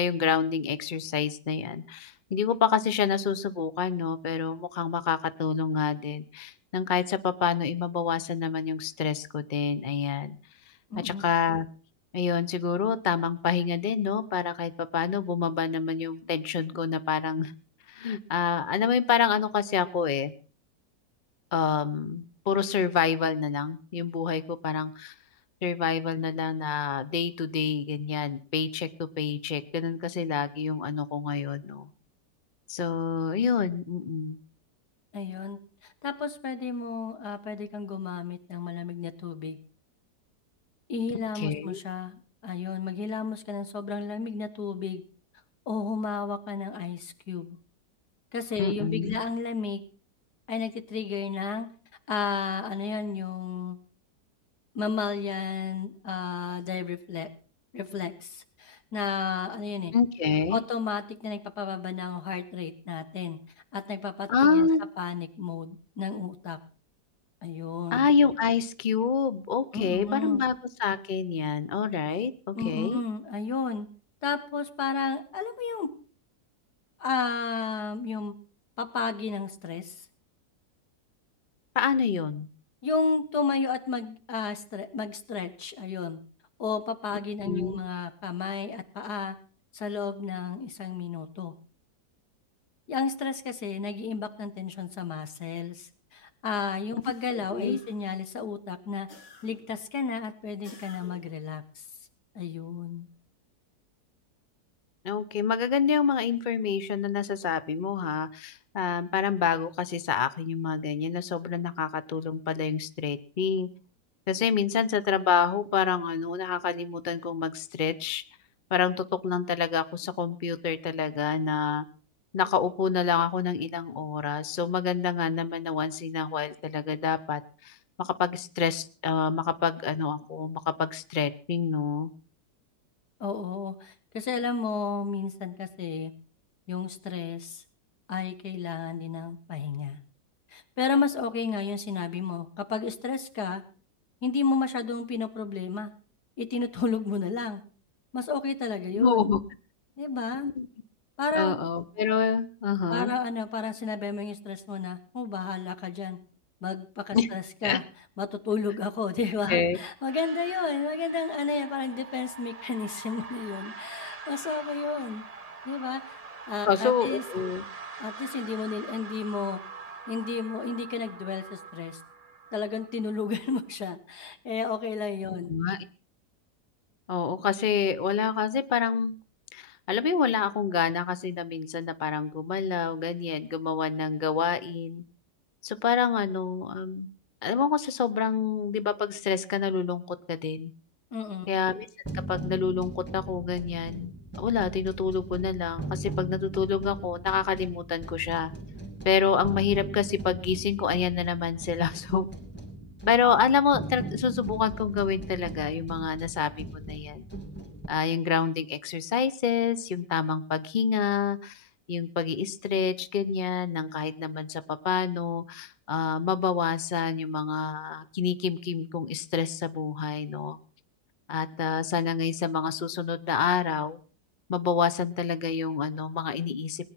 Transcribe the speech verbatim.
Yung grounding exercise na 'yan. Hindi ko pa kasi siya nasusubukan 'no, pero mukhang makakatulong nga din ng kahit sa papaano, eh, mabawasan naman yung stress ko din, ayan. At Mm. saka ayun, siguro tamang pahinga din 'no, para kahit papaano bumaba naman yung tension ko na parang, ah, alam mo yung parang ano kasi ako, eh, um, puro survival na lang. Yung buhay ko parang survival na lang na day to day, ganyan, paycheck to paycheck. Gano'n kasi lagi yung ano ko ngayon 'no. So, yun, mm. Ayun. Tapos puwede mo, ah, puwede kang gumamit ng malamig na tubig. Ihilamos mo Okey. siya, ayun, maghilamos ka ng sobrang lamig na tubig o humawak ka ng ice cube. Kasi yung Mm. biglaang lamig ay nagti-trigger ng, ah, ano 'yan, yung mammalian, ah, dive reflex reflex na ano 'yun, eh, Okey. automatic na nagpapababa ng heart rate natin at nagpapatigil Ah. sa panic mode ng utak, ayun. Ah, yung ice cube, okey. Parang Mm. bago sa'kin 'yan, alright, okey. Mm, ayun. Tapos parang alam mo yung, um, yung papagi ng stress? Paano yun? Yung tumayo at mag, ah, stre mag-stretch, ayun. O papagi ng iyong Mm. mga kamay at paa sa loob ng isang minuto. Yang stress kasi nag-iimbak ng tensyon sa muscles. Ah, yung paggalaw ay Okey. senyales sa utak na ligtas ka na at puwede ka na mag-relax, ayun. Okey, magaganda yung mga information na nasasabi mo ha. Ah, parang bago kasi sa akin yung mga ganyan na sobrang nakakatulong pala yung stretching. Kasi minsan sa trabaho parang ano, nakakalimutan kong mag-stretch. Parang tutok lang talaga ako sa computer talaga na nakaupo na lang ako ng ilang oras. So maganda nga naman na once in a while talaga dapat makapag-stress, ah, makapag-ano ako, makapag-stretching 'no? Oo, kasi alam mo minsan kasi yung stress ay kailangan din ng pahinga. Pero mas okey nga yung sinabi mo, kapag stress ka, hindi mo masyadong pinoproblema, itinutulog mo na lang. Mas okey talaga yun, Oo. 'di ba? Parang Oo, pero uh-huh. parang ano, parang sinabihan mo yung stress mo na, "Oh, bahala ka diyan, magpaka-stress ka, matutulog ako." 'Di ba? Okey. Maganda yun, magandang ano yan, parang defense mechanism mo yun. Mas okey yun, 'di ba? Ah, Kaso at least oo. at least hindi mo nil hindi mo hindi mo hindi ka nag-dwell sa stress, talagang tinulugan mo siya, eh, okey lang Oo yun. nga, eh. Oo, kasi wala kasi parang alam mo yung wala akong gana kasi na minsan na parang gumalaw, ganyan, gumawa ng gawain. So parang ano, um, alam mo kung sa sobrang 'di ba 'pag stress ka nalulungkot ka din? Mm. Kaya minsan kapag nalulungkot ako ganyan, wala tinutulog ko na lang kasi 'pag natutulog ako nakakalimutan ko siya. Pero ang mahirap kasi paggising ko ayan na naman sila. So pero alam mo tra susubukan kong gawin talaga yung mga nasabi mo na 'yan. Ah, yung grounding exercises, yung tamang paghinga, yung pag-i-stretch ganyan, ng kahit naman sa papaano, ah, mabawasan yung mga kinikimkim kong stress sa buhay 'no. At, ah, sana nga'y sa mga susunod na araw, mabawasan talaga yung ano, mga iniisip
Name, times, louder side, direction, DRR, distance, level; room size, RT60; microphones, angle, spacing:
voice 1, 0.0-10.4 11.0-11.7 12.1-17.5 17.9-20.3 21.5-25.1 25.6-31.9 32.7-34.4 41.4-41.8 48.6-49.2 59.9-60.6 64.3-64.8 67.9-73.0 81.7-82.5 87.4-87.8 97.3-97.8 105.0-113.7 114.3-118.2 118.7-121.9 122.3-132.1 148.9-149.4 150.4-150.7 151.3-153.1 157.1-157.3 157.6-157.8 159.5-159.8 166.7-167.6 175.5-175.8 177.1-179.2 179.5-185.0 185.6-187.1 187.4-190.7 191.5-191.9 192.3-194.1 194.4-198.5 199.0-202.3 203.0-207.2 207.9-220.6 221.3-224.0 224.5-226.9, left 7 dB, 45° left, 15 dB, 0.6 m, -27 dB
voice 2, 10.9-11.3 35.1-35.6 36.0-39.6 40.9-45.0 45.7-47.6 48.3-49.8 50.5-51.7 52.1-53.8 54.8-57.3 57.7-59.9 60.5-63.4 63.7-64.7 65.0-66.6 67.4-68.1 69.7-70.4 72.6-73.9 74.2-75.9 77.0-78.3 78.8-80.0 82.8-86.2 86.6-89.4 89.7-91.5 92.9-99.1 99.4-101.6 102.4-103.1 133.2-136.1 136.7-137.6 138.1-140.0 140.5-143.6 144.2-145.9 146.4-147.6 148.1-149.3 150.0-150.5 151.2-151.5 152.9-156.2 156.6-157.8 158.2-165.2 165.7-166.2 166.5-167.2 168.0-169.6 170.1-172.0 172.5-175.5 191.1-191.5, left 5 dB, 65° left, 11 dB, 2.0 m, -32 dB
sound 1, 97.0-98.2 99.1-99.8 100.6-101.5, left 5 dB, 90° left, 2.4 m, -52 dB
sound 2, 160.0-173.7, right 4 dB, 30° right, 0.9 m, -44 dB
sound 3, 192.0-207.9, right 2 dB, 5° left, 3.1 m, -39 dB
20.0 x 10.0 x 6.0 m, 0.39 s
omnidirectional pair, 1.8 m